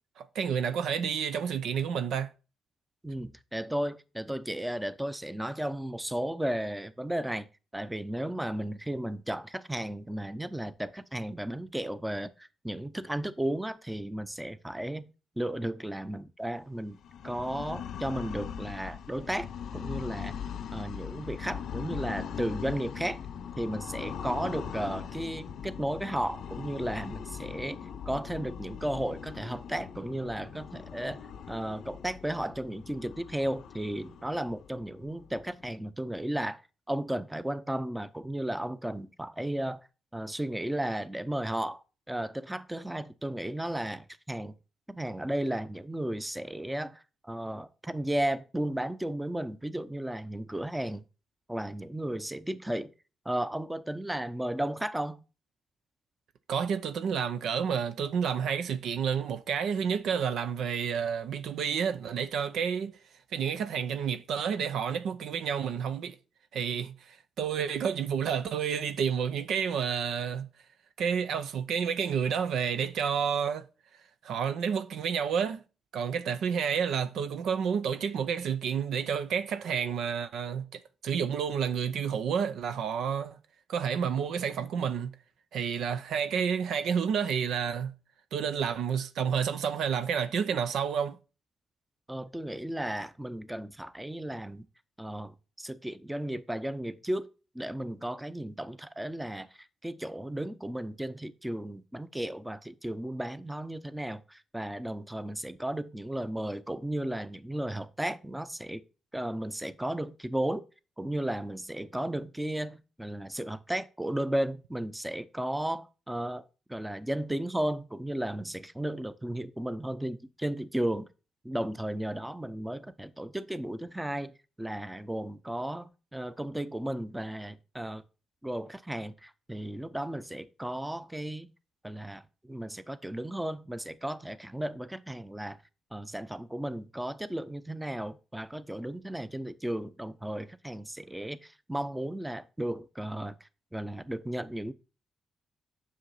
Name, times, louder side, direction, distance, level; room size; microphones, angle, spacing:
voice 1, 0.2-2.3 56.5-63.0 63.3-66.2 66.5-70.5 71.0-73.6 74.2-75.6 75.9-83.4 83.7-85.1 85.5-87.9 88.3-91.2, right 7 dB, 75° right, 0.6 m, -30 dB
voice 2, 3.0-15.1 15.4-17.0 17.2-20.4 20.7-23.2 23.6-27.8 28.1-31.2 31.5-36.6 36.9-39.9 40.1-44.6 44.9-51.0 51.5-52.9 53.2-55.2 92.1-94.6 95.0-97.3 97.5-108.8 109.1-110.6 111.0-121.1 121.4-128.0 128.4-131.5 131.8-135.6 135.9-144.7, right 1 dB, 10° right, 0.7 m, -34 dB
sound 1, 16.9-35.7, left 8 dB, 75° left, 0.7 m, -40 dB
7.6 x 5.7 x 4.1 m
supercardioid pair, 55°, 0 cm